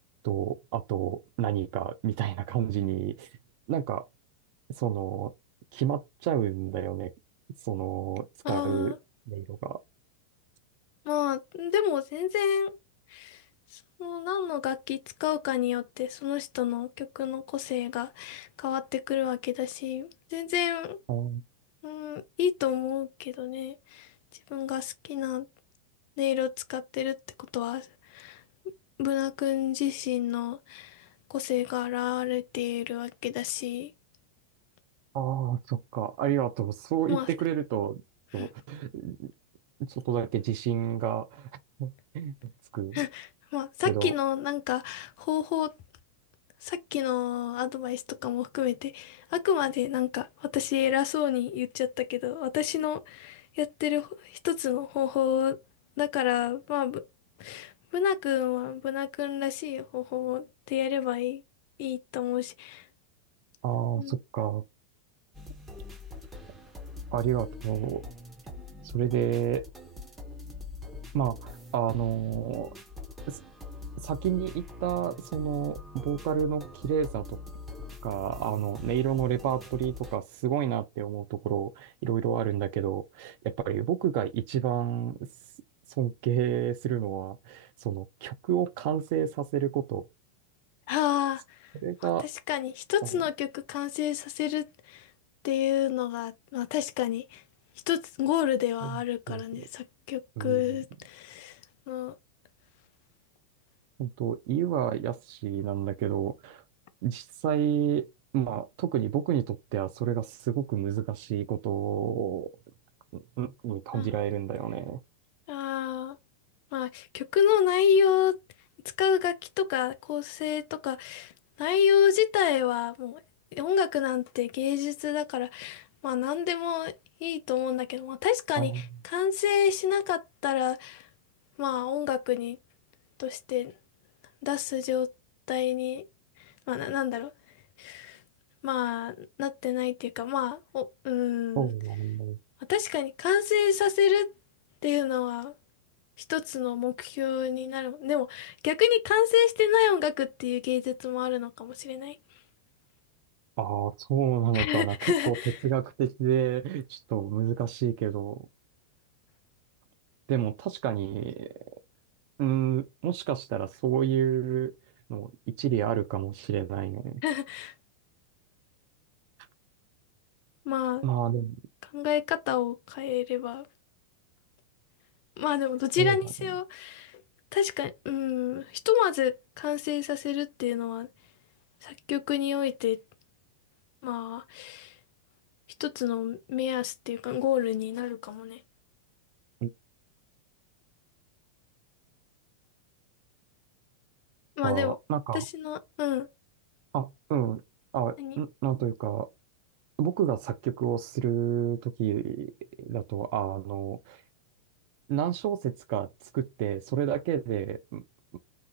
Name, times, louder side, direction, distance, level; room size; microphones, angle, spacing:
voice 1, 0.2-3.3 3.7-4.0 4.8-5.3 5.7-7.1 7.6-8.9 9.3-9.8 21.1-21.4 35.1-38.0 38.3-39.3 39.8-41.5 41.8-42.3 42.7-43.0 43.8-44.1 63.6-64.6 67.1-68.0 68.9-69.7 71.1-72.7 73.3-73.4 74.0-77.4 78.0-85.2 86.0-90.1 91.8-92.3 93.0-93.1 98.8-99.0 99.3-99.7 100.4-100.8 104.0-106.6 107.0-108.1 108.3-112.5 113.1-115.0 128.6-128.8 141.6-142.4 153.6-155.4 155.6-158.4 160.3-161.5 162.4-164.7 165.1-167.2 171.0-171.6 176.0-176.5 189.6-189.7 194.6-195.4 196.9-197.6 197.9-199.3 200.0-202.5 202.8-204.2 205.1-206.1 206.3-208.0, right 10 dB, 45° right, 0.4 m, -29 dB
voice 2, 8.4-9.0 11.1-12.7 13.1-13.4 13.7-21.0 21.8-24.1 24.5-25.5 26.2-27.2 27.5-28.4 29.0-33.9 37.1-37.3 38.3-38.5 42.9-45.7 46.6-55.6 56.0-57.0 57.4-61.4 61.8-62.8 63.9-64.2 90.9-91.4 92.5-95.1 95.4-97.4 97.9-101.6 101.9-102.1 113.9-114.1 115.5-116.2 116.7-118.4 119.0-121.3 121.6-123.2 123.5-126.9 127.2-131.1 131.6-132.6 133.2-133.7 134.4-135.1 135.5-136.0 136.7-137.3 137.8-138.2 138.6-141.7 142.7-144.3 144.8-145.5 146.3-152.2 154.5-155.6 167.2-167.7 170.7-171.0 171.9-173.7 175.4-177.2 177.5-181.1 181.8-183.0 184.0-184.9 185.8-188.6 194.6-195.0 195.3-196.3 198.2-198.4, left 10 dB, 45° left, 0.4 m, -29 dB
sound 1, 65.3-80.2, left 3 dB, 10° right, 0.7 m, -43 dB
2.7 x 2.4 x 2.7 m
figure-of-eight pair, 90°, 0 cm